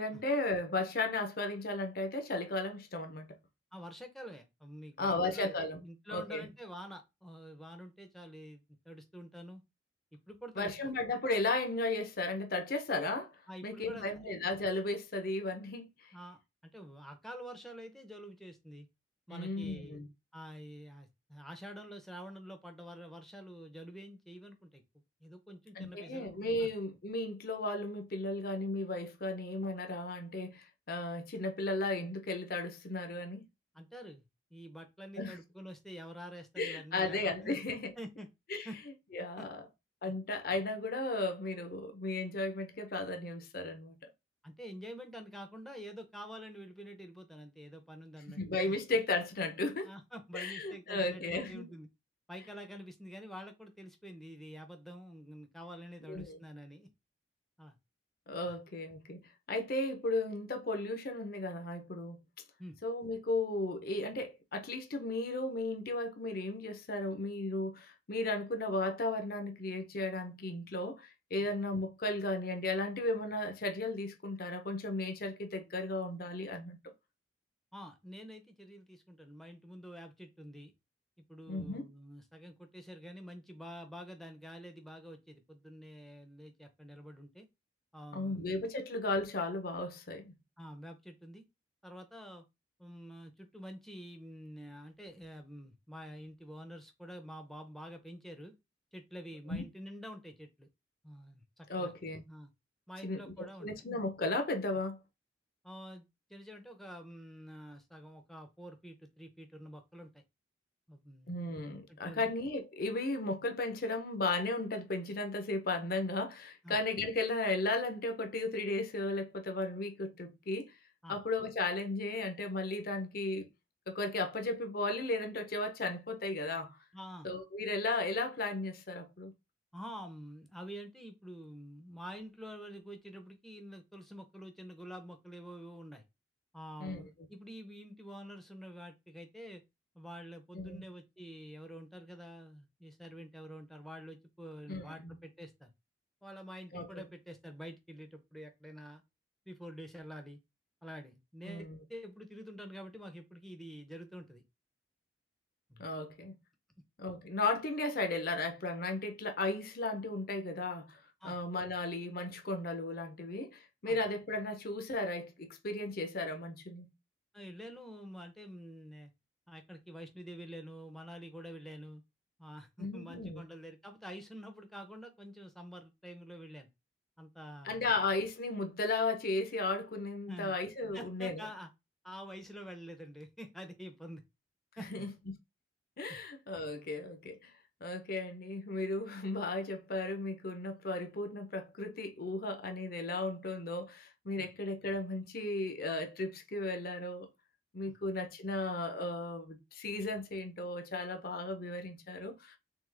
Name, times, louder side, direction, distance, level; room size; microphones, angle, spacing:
voice 1, 0.0-3.4 5.0-5.8 6.1-6.5 10.6-13.3 13.6-15.9 19.3-20.1 25.8-33.4 35.2-35.3 36.6-37.9 38.5-38.7 39.1-39.6 40.0-44.1 48.3-49.9 50.3-51.6 56.1-56.4 58.3-62.2 62.8-76.8 81.5-81.9 88.1-90.3 99.5-99.6 101.7-102.2 103.0-105.0 111.3-120.7 121.1-123.5 123.9-126.8 127.2-129.3 136.8-137.1 140.5-140.8 144.7-145.2 146.7-147.0 151.5-151.8 155.8-156.4 157.0-161.0 161.2-166.9 172.8-173.4 177.6-181.4 184.8-185.1 186.0-187.5 187.8-197.3 197.7-202.6, left 2 dB, 50° left, 0.6 m, -35 dB
voice 2, 3.7-5.5 5.8-9.6 10.1-10.9 13.5-14.2 16.1-18.9 19.3-20.0 20.3-24.8 25.2-26.3 26.6-26.7 33.7-34.2 34.5-37.2 37.4-37.6 38.0-38.3 38.6-38.8 39.4-39.5 40.0-40.1 44.4-48.7 49.8-51.9 52.3-56.9 57.6-57.8 62.6-62.8 71.4-71.5 77.7-80.7 81.3-87.5 87.9-88.5 90.6-91.4 91.8-92.4 92.8-98.5 98.9-100.7 101.0-101.9 102.3-102.5 102.9-103.7 105.6-110.2 110.9-111.3 111.9-112.3 116.6-116.8 121.0-121.2 126.9-127.4 129.7-136.0 136.5-139.6 139.9-145.7 146.2-149.0 149.5-150.4 150.8-154.4 155.7-155.9 161.2-161.4 163.9-164.0 167.3-169.1 169.5-172.0 172.4-176.7 177.2-177.9 180.3-180.5 180.9-181.7 182.0-184.2 184.8-185.1 186.1-186.2 194.4-194.5 197.9-198.0, equal, ahead, 0.6 m, -48 dB
3.6 x 3.3 x 3.3 m
head